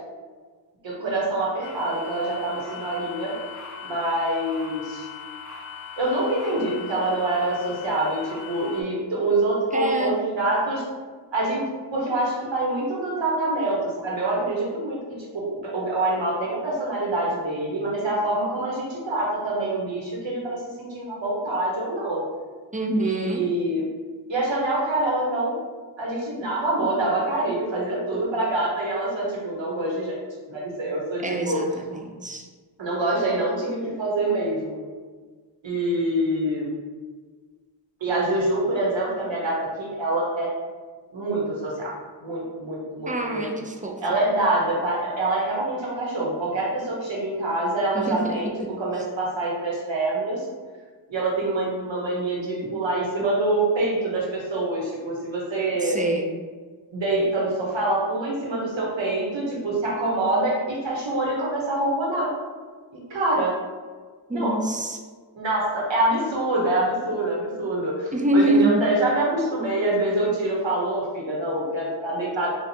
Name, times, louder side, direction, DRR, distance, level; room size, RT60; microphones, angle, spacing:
voice 1, 0.8-3.3 3.9-5.1 6.0-10.8 11.3-11.6 11.9-15.0 15.3-22.2 23.0-23.8 24.3-25.6 26.0-30.2 30.5-31.6 32.8-34.8 35.6-36.7 38.0-40.5 41.1-41.9 42.2-43.4 44.0-48.5 48.8-50.4 51.1-56.0 56.9-62.3 62.9-63.5 64.3-64.6 65.4-72.5, right 2 dB, 85° right, -4 dB, 1.0 m, -25 dB
static noise several different ones, 1.6-8.8, left 5 dB, 40° left, 0.7 m, -39 dB
voice 2, 9.7-10.2 22.7-23.5 31.2-32.5 43.1-44.0 47.9-48.7 52.6-52.8 55.8-56.3 64.3-65.0 68.1-68.9, right 1 dB, 20° right, 2 dB, 0.3 m, -25 dB
4.3 x 2.3 x 2.8 m, 1.5 s
wide cardioid pair, 75°, 44 cm